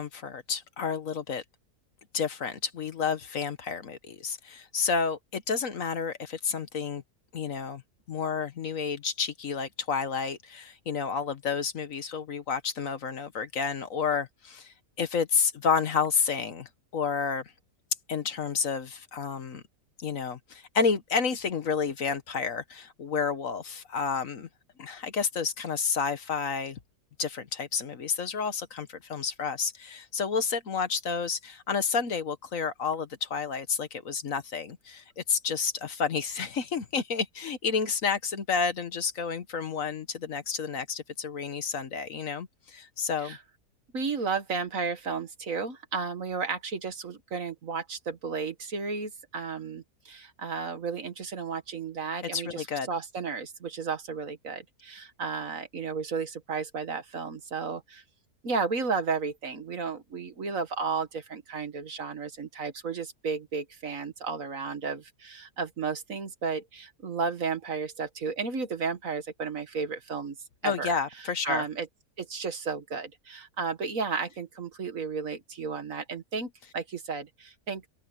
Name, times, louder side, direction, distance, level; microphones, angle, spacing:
voice 1, 0.0-1.4 2.1-7.0 7.3-7.8 8.1-17.4 18.1-19.6 20.0-24.5 24.8-26.8 27.2-43.4 52.3-52.9 70.6-71.6, left 6 dB, 55° left, 1.5 m, -30 dB
voice 2, 43.9-58.0 58.4-70.4 70.6-70.9 71.2-71.9 72.2-77.9, right 5 dB, 55° right, 1.9 m, -33 dB
omnidirectional pair, 1.7 m